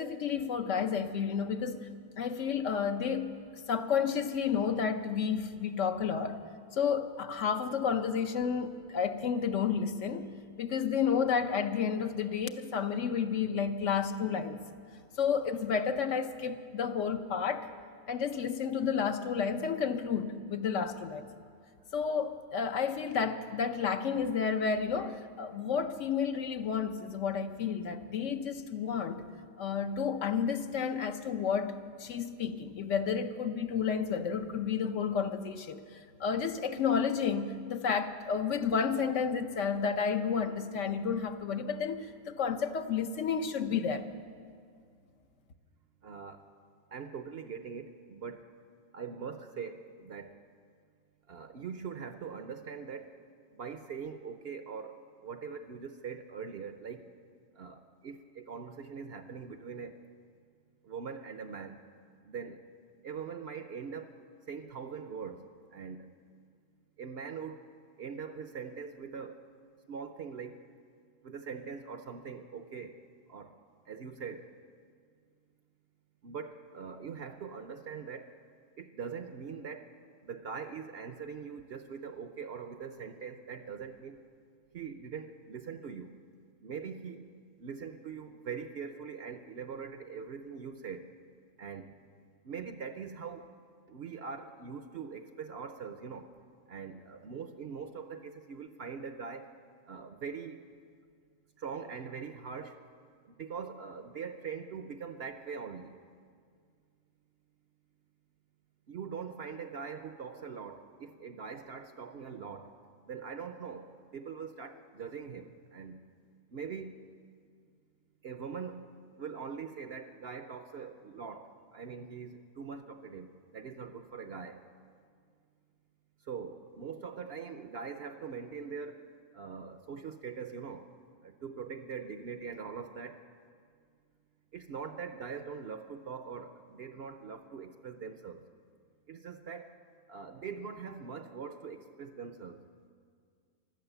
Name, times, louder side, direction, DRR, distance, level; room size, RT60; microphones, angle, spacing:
voice 1, 0.0-1.9 2.2-3.4 3.7-6.4 6.7-10.3 10.6-14.6 15.2-17.7 18.1-21.3 21.9-29.3 29.6-35.8 36.2-44.0, left 6 dB, 65° left, 8 dB, 1.0 m, -31 dB
voice 2, 46.0-46.4 46.9-48.5 48.9-50.4 51.3-53.1 53.5-57.1 57.6-60.0 60.8-61.8 62.2-62.6 63.0-64.2 64.5-66.1 67.0-67.7 68.0-69.4 69.9-70.7 71.2-73.0 73.3-73.5 73.9-74.5 76.2-78.3 78.8-79.9 80.2-84.2 84.7-86.1 86.6-87.3 87.6-91.1 91.6-91.9 92.4-93.5 93.9-96.3 96.7-99.5 99.9-100.6 101.6-102.8 103.3-106.0 108.9-112.7 113.0-116.0 116.5-117.1 118.2-118.8 119.2-124.6 126.3-129.0 129.3-130.9 131.2-133.2 134.5-138.4 139.1-139.7 140.1-142.6, right 6 dB, 55° right, 8 dB, 0.7 m, -42 dB
16.0 x 12.0 x 6.9 m, 2.1 s
omnidirectional pair, 1.4 m